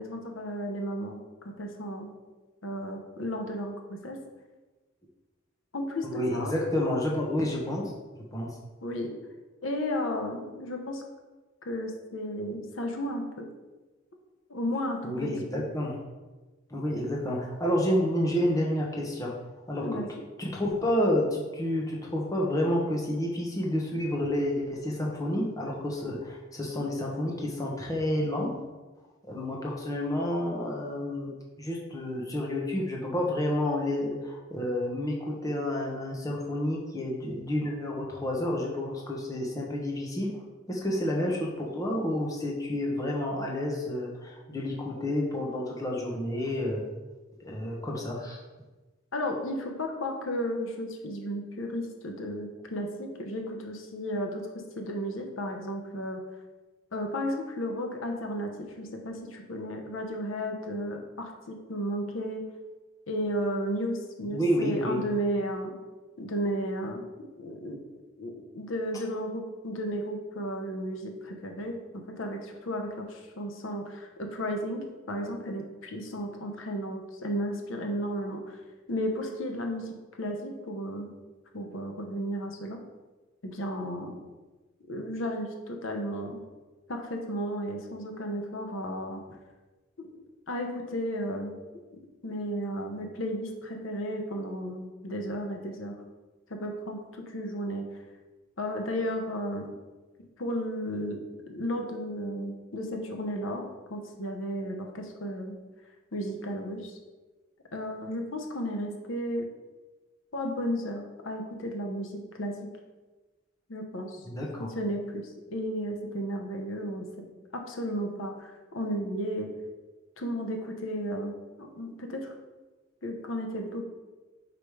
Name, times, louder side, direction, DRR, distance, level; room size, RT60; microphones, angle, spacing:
voice 1, 0.0-2.1 2.6-4.2 5.7-6.5 8.8-9.1 9.6-11.0 11.7-13.5 14.5-15.6 19.8-20.1 49.1-56.2 56.9-58.5 58.8-62.5 63.1-65.8 66.2-67.0 67.4-67.8 68.2-78.5 78.9-79.9 80.2-81.1 81.5-82.8 83.4-84.2 84.9-86.4 86.9-89.2 90.0-90.1 90.5-91.6 92.2-95.9 96.5-97.9 98.6-99.7 100.4-101.2 101.5-103.6 103.9-105.6 106.1-107.0 107.7-109.5 110.3-112.5 113.7-114.2 114.6-117.1 117.5-119.5 120.2-122.3 123.0-123.8, equal, 80° left, 3 dB, 0.9 m, -33 dB
voice 2, 6.0-8.5 15.0-16.0 16.7-19.3 19.7-20.0 20.4-28.5 29.3-40.3 40.7-46.8 47.4-48.4 64.3-65.0 114.3-114.7, left 1 dB, 15° left, -2 dB, 1.0 m, -30 dB
5.0 x 4.9 x 4.8 m, 1.2 s
head